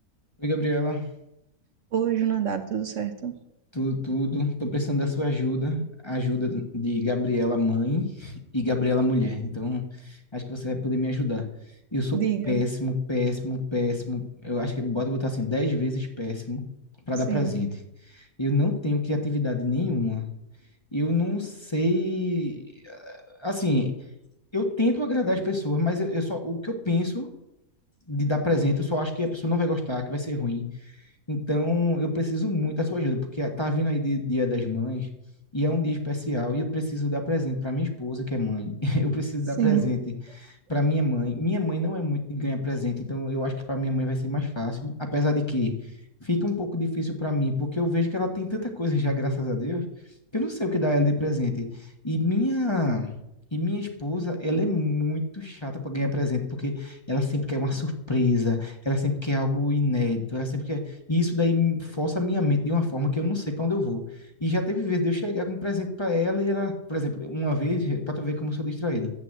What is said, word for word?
Oi, Gabriela. Oi, Junadab, tudo certo? Tudo, tudo. Tô precisando da sua ajuda, a ajuda de Gabriela mãe e Gabriela mulher. Então, acho que você vai poder me ajudar. Eu sou Diga. péssimo, péssimo, péssimo. Eu acho que pode botar assim, dez vezes péssimo para dar Sim. presente. Eu não tenho criatividade nenhuma. Eu não sei. Assim, eu tento agradar as pessoas, mas eu eu só, o que eu penso de dar presente, eu só acho que a pessoa não vai gostar, que vai ser ruim. Então, eu preciso muito da sua ajuda, porque tá vindo aí de- Dia das Mães e é um dia especial e eu preciso dar presente para minha esposa, que é mãe. Eu preciso dar Sim. presente para minha mãe. Minha mãe não é muito de ganhar presente, então eu acho que para minha mãe vai ser mais fácil, apesar de que fica um pouco difícil para mim, porque eu vejo que ela tem tanta coisa já, graças a Deus, que eu não sei o que dar ela de presente. E minha e minha esposa, ela é muito chata para ganhar presente, porque ela sempre quer uma surpresa, ela sempre quer algo inédito, ela sempre quer. E isso daí força a minha mente de uma forma que eu não sei para onde eu vou. E já teve vezes de eu chegar com um presente para ela e ela, por exemplo, uma vez, para tu ver como eu sou distraído.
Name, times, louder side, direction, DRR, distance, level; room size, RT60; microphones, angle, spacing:
voice 1, 0.4-1.0 3.7-11.5 11.9-12.2 12.4-16.6 17.1-17.7 18.1-20.3 20.9-23.9 24.5-27.3 28.1-30.6 31.3-35.1 35.5-40.0 40.3-45.7 46.2-49.8 50.3-53.1 53.5-64.0 64.4-69.1, left 2 dB, 20° left, 3 dB, 1.5 m, -26 dB
voice 2, 1.9-3.4 12.1-12.6 17.3-17.5 39.6-39.9, right 10 dB, 60° right, 8 dB, 1.2 m, -26 dB
11.0 x 8.3 x 7.9 m, 0.87 s
omnidirectional pair, 1.5 m